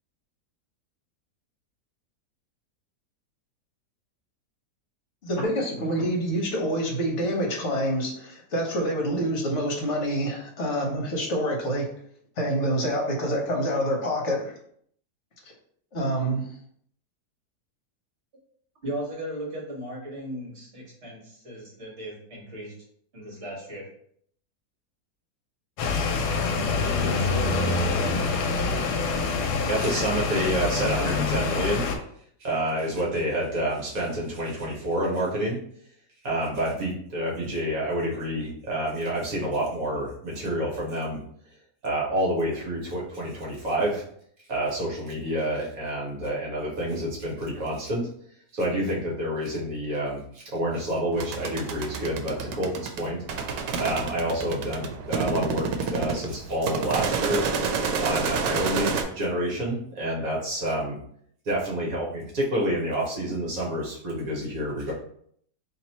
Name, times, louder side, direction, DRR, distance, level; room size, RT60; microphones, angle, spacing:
voice 1, 5.2-11.8 12.4-14.5 15.9-16.5, equal, 50° left, -1 dB, 1.1 m, -27 dB
voice 2, 18.8-22.7 23.1-23.9 27.0-27.9, equal, 45° right, -3 dB, 1.6 m, -36 dB
sound 1, 25.8-32.0, left 4 dB, 75° left, 1.1 m, -26 dB
voice 3, 29.7-31.9 32.4-35.6 36.2-41.2 41.8-44.0 44.5-48.1 48.5-53.2 53.8-57.4 58.0-61.0 61.4-64.9, right 1 dB, 60° right, -4 dB, 1.3 m, -28 dB
sound 2, 51.1-59.0, right 5 dB, 80° right, 1.2 m, -29 dB
2.9 x 2.9 x 4.1 m, 0.65 s
omnidirectional pair, 1.8 m